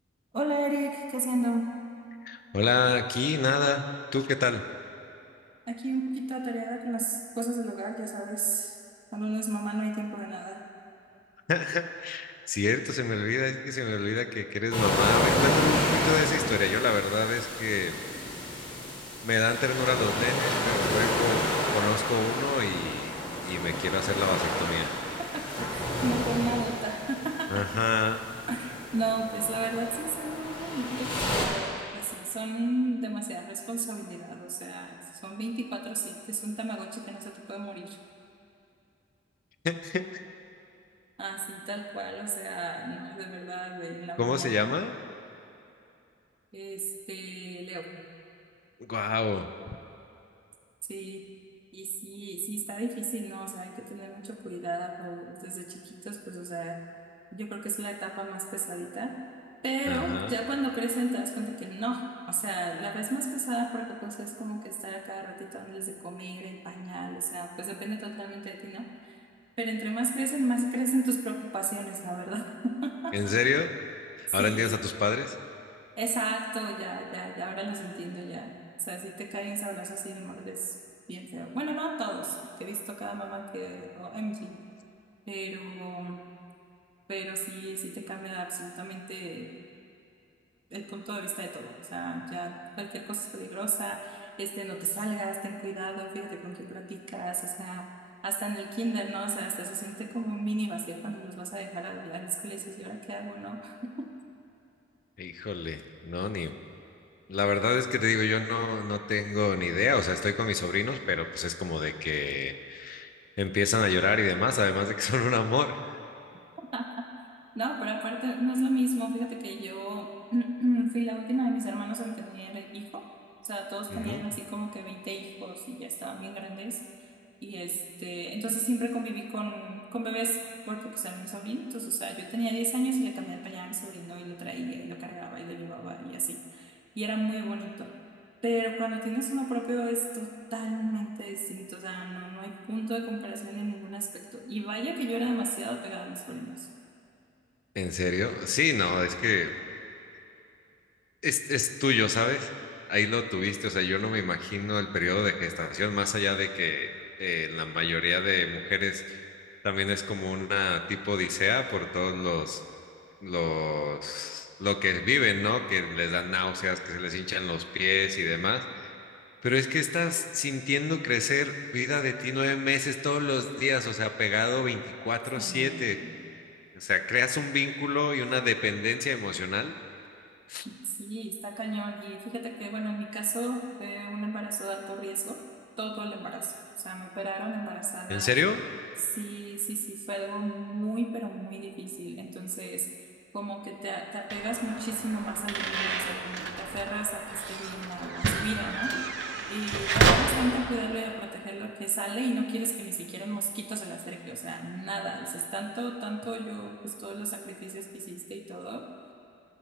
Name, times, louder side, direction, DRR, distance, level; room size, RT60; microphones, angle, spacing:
voice 1, 0.3-1.7 5.7-8.7 9.1-10.6 23.6-23.7 25.3-27.8 28.5-38.0 41.2-44.7 46.5-48.1 50.9-51.2 51.7-56.8 57.3-59.1 59.6-69.2 69.6-73.4 74.4-74.8 76.0-78.5 78.9-80.8 81.1-84.6 85.3-86.2 87.1-89.5 90.7-97.8 98.2-104.1 116.7-116.9 117.5-123.0 123.4-126.8 127.4-130.4 130.7-137.9 138.4-146.7 175.4-176.1 180.6-185.4 185.8-186.5 186.8-188.3 189.2-192.9 193.3-198.9 199.5-208.8, right 2 dB, 30° right, 4 dB, 0.6 m, -34 dB
voice 2, 2.2-3.8 4.1-4.6 11.5-18.0 19.2-21.4 21.7-23.1 23.4-25.0 27.5-28.2 39.6-40.2 44.2-45.0 48.8-49.5 59.9-60.3 73.1-73.7 74.2-75.4 105.2-106.5 107.3-113.1 113.4-115.8 123.9-124.2 147.8-149.5 151.2-152.5 152.9-156.9 157.2-159.2 159.6-162.6 163.2-168.9 169.4-176.0 176.7-179.7 180.5-180.7 188.1-188.6, left 5 dB, 50° left, 11 dB, 0.4 m, -28 dB
sound 1, 14.7-31.5, left 1 dB, 25° left, 1.0 m, -30 dB
sound 2, 194.3-200.2, right 5 dB, 75° right, 0.5 m, -29 dB
14.5 x 6.8 x 3.3 m, 2.7 s
head